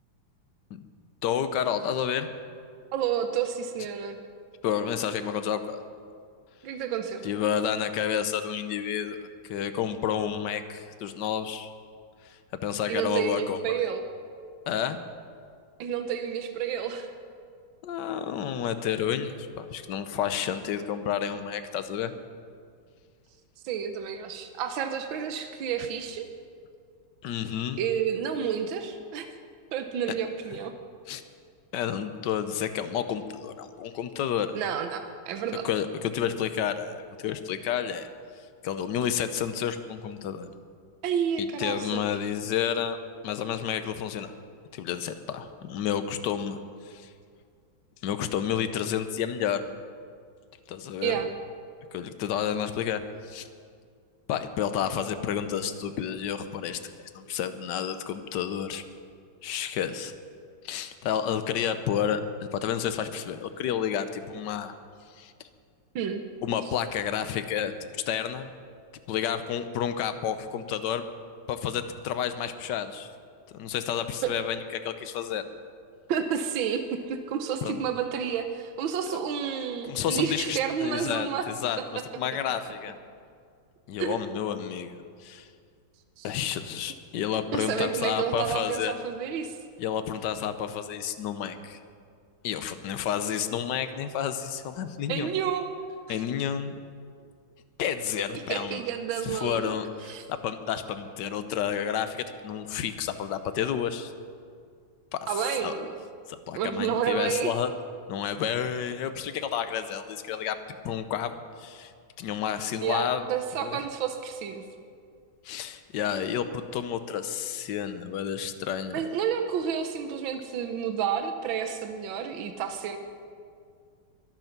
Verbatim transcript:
Estou, Carol, estás a ver? Alô, estou sim, senhora. Pô, a mensagem que me aconteceu há bocado. O que é que te aconteceu? Estive a dar na cabeça de um indivíduo que comprou um Mac dos novos, a pensar E que era não uma tem boa unhas para compra. ele. Hã? E não tem unhas para ele. Não é ter unhas, pá, acho que não faz sentido comprarem um Mac, estás a ver? Sim, eu também acho. Há certas coisas que é fixe, Uhum. e não muitas, na minha opinião. Eu não estou a dizer que é um mau computador, é um bom computador. Não, não, é O que, verdade. o que eu tive a explicar, o que eu tive a explicar-lhe é que ele deu mil e setecentos euros por um computador. Ai, a E teve-me a caraças. dizer mais ou menos como é que aquilo funciona. Tive-lhe a dizer, pá, o meu custou-me, o meu custou mil e trezentos e é melhor. Tipo, estás a ver? Yeah. Aquilo que tu estás a explicar. Pá, e depois ele estava a fazer perguntas estúpidas e eu reparei, este gajo não percebe nada de computadores. Esquece. Ele, ele queria pôr, pá, também não sei se vais perceber, ele queria ligar tipo uma, Hum, uma placa gráfica tipo, externa, tipo ligar com, por um cabo ao computador para fazer tipo, trabalhos mais puxados. Não sei se estás a perceber bem o que é que ele quis fazer. sim, como se fosse tipo uma Pronto. bateria. Como se fosse Como se um, fosse um um disco disco. externo, mas Exato, uma. exato, mas tipo uma gráfica. E eu, oh meu amigo. Ai, Jesus. E ele a Não perguntar-me sabem se como é que estava ele para estava a fazer. pensar fazer isso. E ele a perguntar se estava para fazer isso no Mac. E eu, nem faz isso no Mac, nem faz isso em lado Em nenhum. nenhum. Em nenhum. Quer dizer, Que depende. ganda Se for maluco. um, dá para, dás para meter outra gráfica, tipo num fixo, dá para, dá para ter duas. Pá, Ah, se a, bem, se a mas placa-mãe não é estivesse bem. lá, não é bem. Eu percebi o que é que ele estava a querer dizer. Ele disse que queria ligar tipo, por um cabo, tinha uma assim de Yeah, mas só lado. quando se fosse preciso. E aí ele botou-me outra cena, vai dar Mas estranha. não lhe ocorreu simplesmente mudar para essa melhor e está sempre.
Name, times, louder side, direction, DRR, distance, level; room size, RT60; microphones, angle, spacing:
voice 1, 1.2-2.3 4.6-5.8 7.2-9.2 9.5-11.7 12.2-13.8 14.7-15.0 17.8-22.1 27.2-27.8 31.1-31.2 31.7-34.5 35.6-38.1 38.6-40.5 41.4-43.0 43.2-44.3 44.7-46.6 46.8-47.1 48.0-49.7 50.7-51.2 51.9-53.5 54.3-58.8 59.4-60.1 60.6-62.2 62.5-64.7 65.2-65.3 66.4-68.5 69.1-71.0 71.5-73.1 73.5-75.4 77.6-77.8 79.9-82.9 83.9-85.5 86.2-88.9 89.8-91.8 92.4-95.3 96.1-96.7 97.8-98.8 99.2-104.1 105.1-105.3 105.6-105.7 106.5-107.7 108.1-110.6 110.8-111.9 112.2-113.3 113.6-113.8 115.4-119.0, left 9 dB, 65° left, 10 dB, 1.4 m, -30 dB
voice 2, 2.9-4.2 6.6-7.2 12.9-14.0 15.8-17.1 23.6-26.3 27.8-29.3 29.7-30.7 34.5-35.7 41.0-42.0 51.0-51.3 65.9-66.2 74.2-74.3 76.1-81.5 84.0-84.1 86.2-86.3 87.5-89.6 95.1-95.7 96.1-96.2 98.5-99.7 100.0-100.2 105.3-105.9 106.5-107.5 112.8-114.7 118.9-123.0, right 8 dB, 75° right, 7 dB, 1.7 m, -30 dB
23.0 x 9.2 x 5.9 m, 2.2 s
omnidirectional pair, 2.2 m